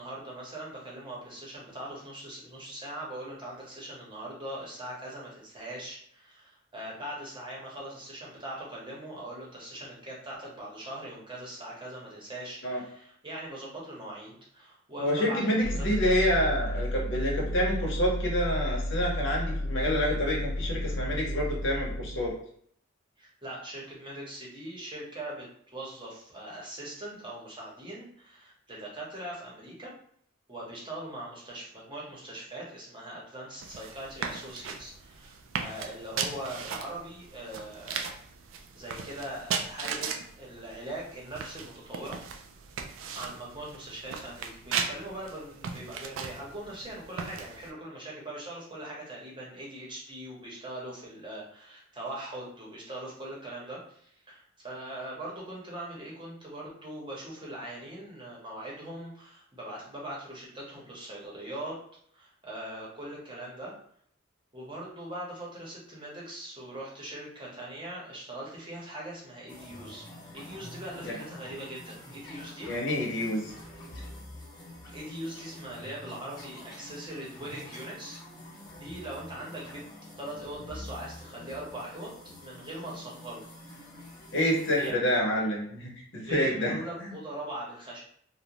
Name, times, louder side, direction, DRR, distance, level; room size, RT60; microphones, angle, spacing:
voice 1, 0.0-15.6 23.2-25.4 25.7-29.9 30.5-38.1 38.7-40.1 40.4-42.2 43.1-61.8 62.1-63.7 64.5-70.0 70.3-72.7 74.9-79.8 80.2-82.1 82.4-83.4 84.8-85.0 86.2-88.0, right 1 dB, 25° right, -4 dB, 0.8 m, -41 dB
voice 2, 15.0-22.3 71.0-71.2 72.7-73.5 84.3-87.1, equal, 60° left, -2 dB, 0.7 m, -28 dB
sound 1, 15.6-22.3, equal, 80° left, 0.3 m, -32 dB
sound 2, 33.6-47.7, right 6 dB, 65° right, 0.3 m, -38 dB
sound 3, 69.5-84.9, left 1 dB, 20° left, 0.7 m, -47 dB
2.5 x 2.1 x 2.9 m, 0.63 s
head